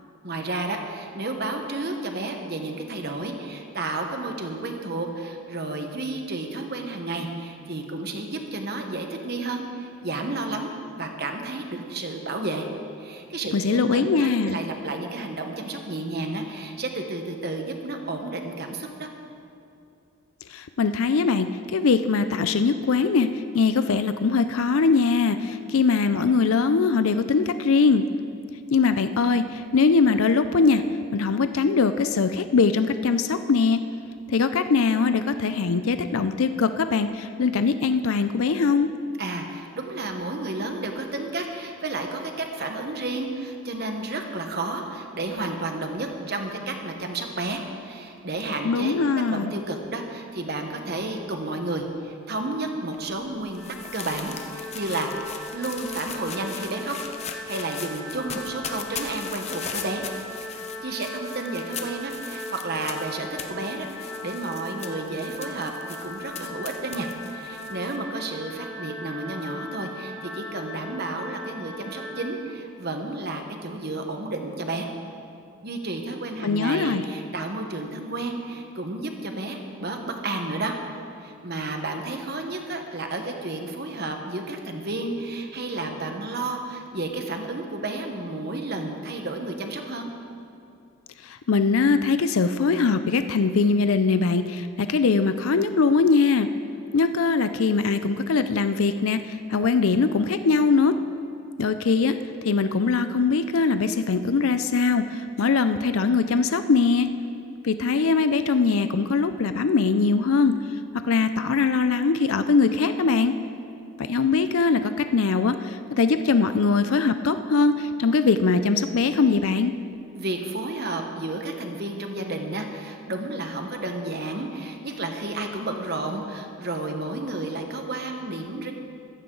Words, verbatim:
Ngoài ra đó, nếu báo trước cho bé về những cái thay đổi, tạo cái môi trường quen thuộc, rồi duy trì thói quen hàng ngày thì cũng sẽ giúp cho nó dễ thích nghi hơn, giảm lo lắng và cảm thấy được sự bảo vệ. Cái sự Mình sẽ lưu ý nha. lại lặp lại những cái hành động chăm sóc nhẹ nhàng á, sẽ từ từ từ từ giúp nó ổn định cảm xúc đó. Mình thấy á bạn, cái việc mà tạo sự nhất quán nè, nghe có vẻ là cũng hơi khó đó nha, khi mà mỗi người lớn á, họ đều có tính cách riêng. Nhưng mà bạn ơi, nếu như mà đôi lúc á nha, mình không có tránh được cái sự khác biệt trong cách chăm sóc nè, thì có cách nào á để có thể hạn chế tác động tiêu cực các bạn lên cảm giác an toàn của bé không? À, đúng là mỗi người lớn đều có tính cách, với lại có cái cách phản ứng riêng, cho nên rất là khó để hoàn toàn đồng nhất trong cái cách mà chăm sóc bé. Để hạn chế Đúng những tác động ha. tiêu cực đó, thì bạn có thể cùng mọi người thống nhất một số nguyên tắc cơ bản, như là luôn phản hồi nhanh khi bé khóc, hay là dùng chung một số câu trấn an quen thuộc với bé, chia sẻ thông tin về thói quen á, hoặc là về sở thích của bé đó, để mọi người dễ phối hợp thì cũng rất là hữu ích đó nha. Nếu mà có sự khác biệt nào mà nho nhỏ thôi, thì chỉ cần đảm bảo là cái người chăm sóc chính vẫn là cái chỗ dựa ổn định cho bé. Duy trì thói quen Mình hàng nhớ ngày, rồi. tạo môi trường thân quen cũng giúp cho bé bớt bất an nữa đó. Mà bạn thấy khó nhất á, là ở cái chuyện phối hợp giữa các thành viên, hay là bạn lo về cái phản ứng của bé mỗi lần thay đổi người chăm sóc hơn? Mình á, thấy cái sự phối hợp với các thành viên trong gia đình này bạn là cái điều mà khó nhất luôn á nha. Nhất á, là khi mà ai cũng có cái lịch làm việc nè và quan điểm nó cũng khác nhau nữa. Đôi khi á, thì mình cũng lo không biết á, là bé sẽ phản ứng ra sao mỗi lần thay đổi người chăm sóc nè. Vì thấy á, mấy bé trong nhà cũng có lúc là bám mẹ nhiều hơn hoặc là tỏ ra lo lắng khi ở với người khác đó bạn. Vậy không biết á, là có cách nào á, có thể giúp cho mọi người phối hợp tốt hơn trong cái việc mà chăm sóc bé không vậy bạn? Việc phối hợp giữa các thành viên trong gia đình á, đúng là không có đơn giản, nhất là khi ai cũng bận rộn, rồi mỗi người lại có quan điểm riêng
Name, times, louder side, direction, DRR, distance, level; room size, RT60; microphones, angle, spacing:
voice 1, 0.2-12.6 13.0-19.1 39.2-48.9 49.3-53.6 53.9-55.1 55.5-57.0 57.5-60.0 60.8-74.9 75.6-80.7 81.2-90.1 120.1-128.7, right 2 dB, 45° right, 4 dB, 1.2 m, -31 dB
voice 2, 13.5-14.6 20.5-28.0 28.7-30.8 31.1-33.8 34.3-38.9 48.6-49.5 76.4-77.0 91.2-96.5 96.9-100.9 101.6-102.2 102.4-107.1 107.6-110.5 111.0-113.3 114.0-119.7, left 4 dB, 70° left, 11 dB, 0.5 m, -21 dB
sound 1, 52.9-68.0, left 6 dB, 30° left, 0.7 m, -39 dB
sound 2, 53.6-72.3, left 1 dB, ahead, 2.4 m, -38 dB
15.0 x 14.5 x 3.9 m, 2.6 s
head